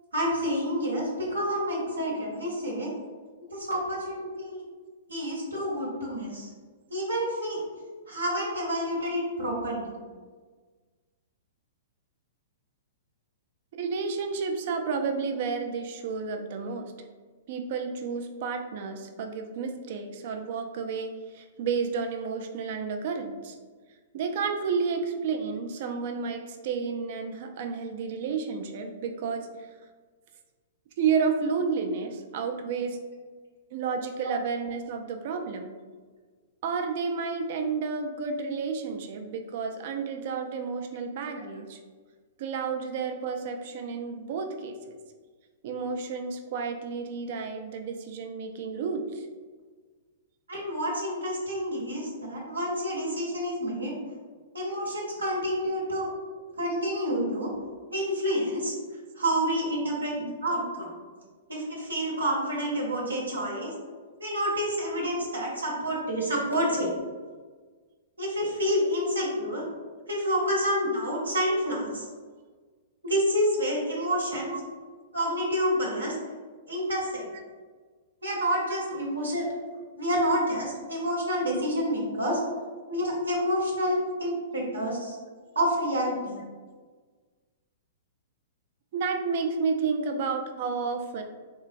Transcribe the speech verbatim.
I'm saying yes because I'm excited. I say this opportunity is too good to miss, even if we haven't evaluated it properly. Relationships are probably where this shows up the most. People choose partners, forgive mistakes, or walk away based on emotional undercurrents. They can't fully explain. Someone might stay in an unhealthy relationship because fear of loneliness outweighs logical awareness of the problem. Or they might end a good relationship because unresolved emotional baggage clouds their perception in both cases. Emotions quietly rewrite the decision making rules. And what's interesting is that once a decision is made, emotions continue to continue to influence how we interpret the outcome. If we feel confident about a choice, we notice evidence that support supports it. If we feel insecure, we focus on doubts and flaws. This is where emotions, cognitive bias intersect. We are not just emotion we are not just emotional decision makers, we are emotional interpreters of reality. That makes me think about how often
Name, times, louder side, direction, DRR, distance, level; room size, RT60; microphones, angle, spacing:
voice 1, 0.1-2.9 3.4-4.6 5.1-6.5 6.9-7.6 8.1-9.9 34.2-34.3 50.5-53.9 54.5-56.1 56.6-57.5 57.9-58.8 59.2-60.9 61.5-63.7 64.2-66.9 68.2-69.6 70.1-72.1 73.0-74.5 75.1-76.2 76.7-77.3 78.2-79.5 80.0-82.4 82.9-85.2 85.5-86.4, equal, 85° right, -3 dB, 0.7 m, -28 dB
voice 2, 13.8-16.8 17.5-23.6 24.1-29.7 31.0-33.0 33.7-35.8 36.6-41.8 42.4-44.9 45.6-49.3 59.7-59.8 74.5-74.6 76.0-76.1 77.3-77.4 88.9-91.2, right 5 dB, 55° right, 5 dB, 0.3 m, -31 dB
3.0 x 2.2 x 2.5 m, 1.4 s
figure-of-eight pair, 110°, 0 cm